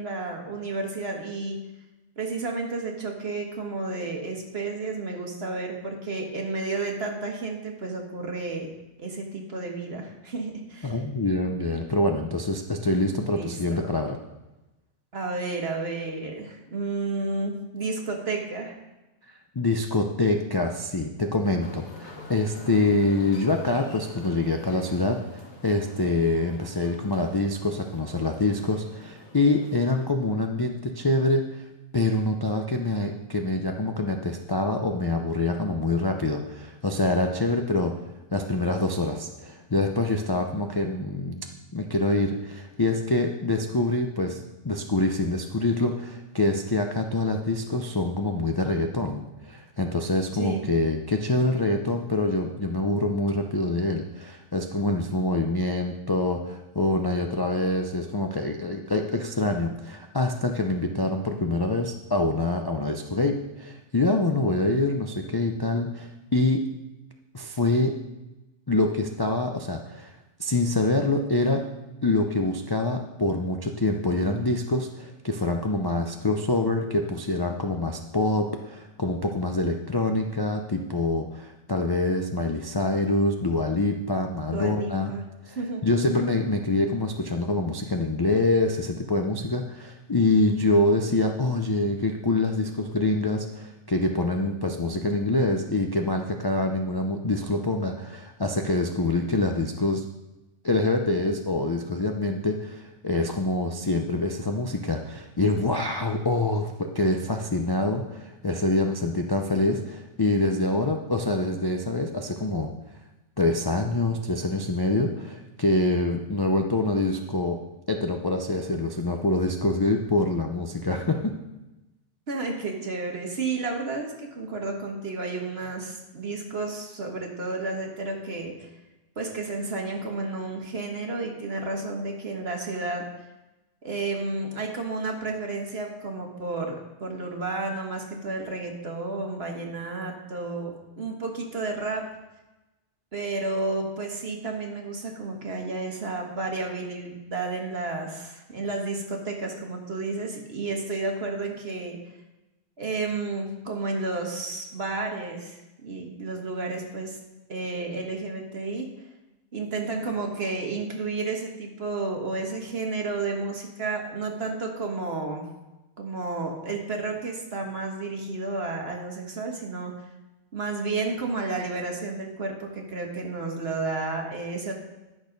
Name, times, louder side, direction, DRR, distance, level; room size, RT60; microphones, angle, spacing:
voice 1, 0.0-1.6 2.2-8.7 9.0-11.0 13.3-13.8 15.1-18.7 50.3-50.6 84.5-85.2 85.6-85.8 122.3-128.7 129.2-133.1 133.8-140.7 141.0-142.1 143.1-152.0 152.8-157.2 157.5-158.9 159.5-165.5 166.0-170.1 170.5-174.7, right 3 dB, 60° right, 1 dB, 1.7 m, -31 dB
voice 2, 10.8-14.2 19.6-31.6 31.9-37.9 38.3-41.4 41.7-66.6 67.3-67.9 68.7-70.1 70.4-71.6 72.0-85.1 85.5-85.6 85.8-100.0 100.6-112.7 113.4-117.6 117.9-121.3, left 2 dB, 30° left, 3 dB, 0.4 m, -25 dB
sound 1, 21.6-30.1, left 3 dB, 70° left, 1.7 m, -46 dB
10.5 x 6.3 x 5.2 m, 1.0 s
omnidirectional pair, 1.2 m